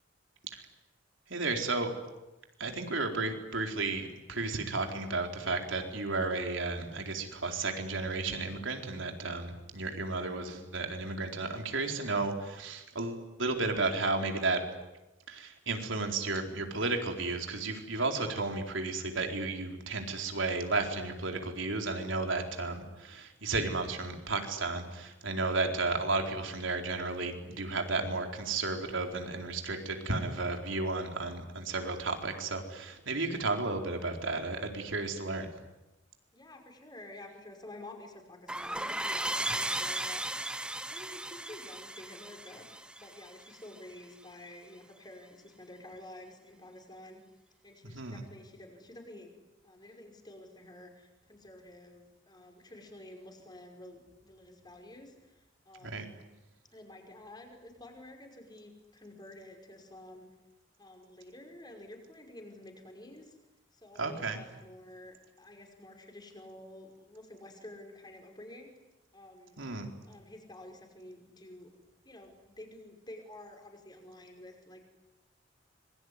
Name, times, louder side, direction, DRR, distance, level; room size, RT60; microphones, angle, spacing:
voice 1, 1.3-1.9 2.6-14.6 15.3-35.5 47.9-48.2 55.8-56.1 64.0-64.4 69.6-69.9, right 3 dB, 80° right, 3 dB, 4.3 m, -33 dB
voice 2, 10.1-10.5 36.3-40.3 40.8-47.2 47.6-49.3 49.6-56.1 56.7-60.3 60.8-63.4 63.7-68.7 69.1-69.6 70.1-71.8 72.0-74.8, left 1 dB, 20° left, 3 dB, 5.5 m, -50 dB
sound 1, 38.5-43.8, right 1 dB, 5° right, 0.9 m, -36 dB
25.5 x 23.5 x 9.8 m, 1.0 s
head